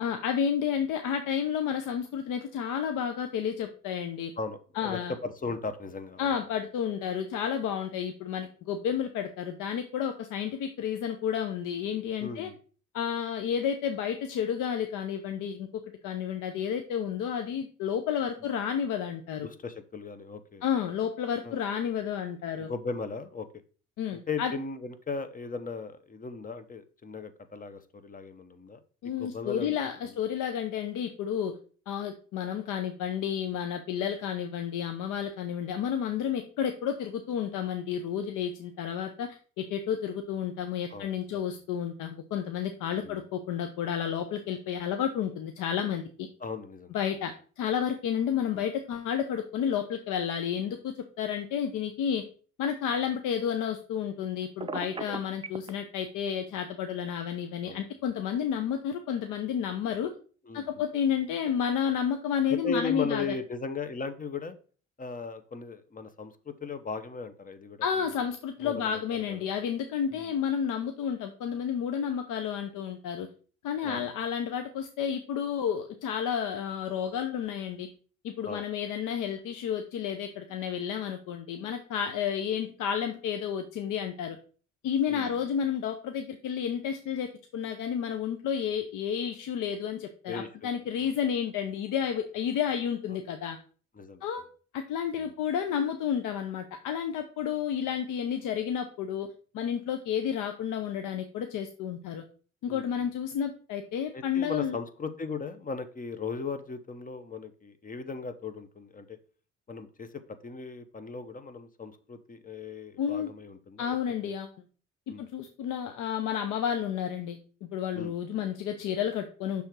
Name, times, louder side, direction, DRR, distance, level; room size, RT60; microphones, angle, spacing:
voice 1, 0.0-4.3 4.7-5.1 6.2-12.5 12.9-15.7 16.0-19.5 20.6-22.7 24.0-24.5 29.0-31.5 31.9-46.3 46.9-52.2 52.6-60.1 60.5-63.2 67.8-73.3 73.6-77.9 78.2-84.4 84.8-93.6 94.2-94.4 94.7-99.3 99.5-102.2 102.6-104.8 113.0-113.3 113.8-114.5 115.1-119.6, left 8 dB, 90° left, 6 dB, 0.7 m, -31 dB
voice 2, 4.4-6.3 12.2-12.6 19.4-20.6 21.4-21.6 22.6-23.5 24.1-28.8 29.0-29.8 40.9-41.4 43.0-43.2 46.4-46.9 48.5-48.6 55.1-55.2 57.6-57.8 60.5-60.7 62.5-64.6 65.0-68.1 68.6-69.5 70.1-70.3 73.8-74.0 78.4-78.6 85.1-85.5 90.3-90.7 91.0-91.1 94.0-94.2 95.2-95.3 102.7-103.1 104.1-109.1 109.7-114.0 114.2-114.3 115.1-115.3 117.9-118.1, left 4 dB, 25° left, 10 dB, 0.9 m, -37 dB
Telephone, 54.6-55.7, right 4 dB, 15° right, 0.5 m, -36 dB
6.5 x 3.5 x 5.9 m, 0.40 s
cardioid pair, 90°, 30 cm